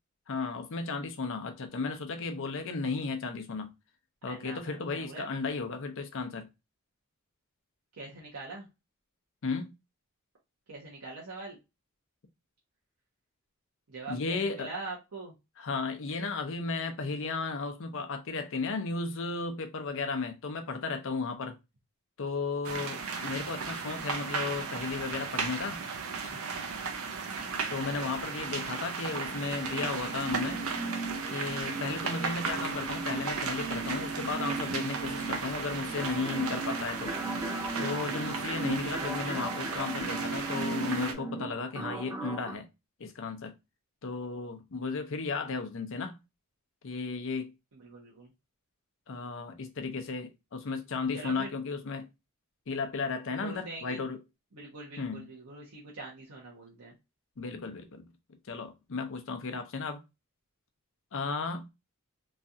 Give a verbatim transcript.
हाँ उसमें चांदी सोना, अच्छा अच्छा, मैंने सोचा कि ये बोल रहे हैं कि नहीं है चांदी सोना। है ओके, ना तो फिर ना तो भाई इसका अंडा ही होगा फिर तो इसका आंसर। कैसे निकाला? हम्म। कैसे निकाला सवाल? जवाब कैसे ये मिला आपको? हाँ ये ना अभी मैं पहेलियाँ उसमें प- आती रहती हैं ना न्यूज़ पेपर वगैरह में, तो मैं पढ़ता रहता हूँ वहाँ पर। तो मेरे को अच्छा शौक है मतलब पहेली वगैरह पढ़ने का। तो मैंने वहाँ पर ये देखा था कि उसमें दिया हुआ था उन्होंने कि पहले तो मतलब मैं क्या काम करता हूँ, पहले मैं पहले पढ़ता हूँ उसके बाद आंसर देखने की कोशिश करता हूँ, अगर मुझसे नहीं निकल पाता है तो। तो जब मुझसे ये नहीं निकला फिर मैंने वहाँ पर उसका आंसर देखा था, तो मेरे को पता लगा कि हाँ ये अंडा है इसका आंसर। तो मुझे फिर याद है उस दिन से ना कि ये बिल्कुल बिल्कुल। अ, इस तरीके से उसमें चांदी चलो सोना, फिर क्योंकि उसमें पीला पीला रहता है ना बोलते अंदर हैं वाइट कि और। बिल्कुल बिल्कुल हम्म। बिल्कुल उसी को चांदी सोना बोलते हैं। बिल्कुल बिल्कुल बिल्कुल। चलो मैं पूछता हूँ फिर आपसे ना अब।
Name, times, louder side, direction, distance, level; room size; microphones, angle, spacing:
voice 1, 0.3-3.7 4.2-6.5 9.4-9.7 14.1-14.7 15.6-21.6 22.2-25.8 26.2-26.4 27.7-30.6 31.3-37.1 37.8-42.7 43.0-43.5 44.0-46.2 46.8-47.5 49.1-52.1 52.7-54.2 55.0-55.3 57.4-58.1 58.5-60.0 61.1-61.7, left 4 dB, 60° left, 0.6 m, -34 dB
voice 2, 4.3-5.3 7.9-8.7 10.7-11.6 13.9-15.3 27.8-28.1 47.7-48.3 51.1-51.5 53.4-54.0 54.5-56.9, right 3 dB, 90° right, 1.0 m, -43 dB
sound 1, 22.6-41.1, right 5 dB, 70° right, 0.6 m, -36 dB
sound 2, 29.0-41.5, right 3 dB, 50° right, 0.9 m, -38 dB
sound 3, 35.9-42.6, right 1 dB, 15° right, 0.4 m, -41 dB
3.2 x 2.4 x 2.6 m
head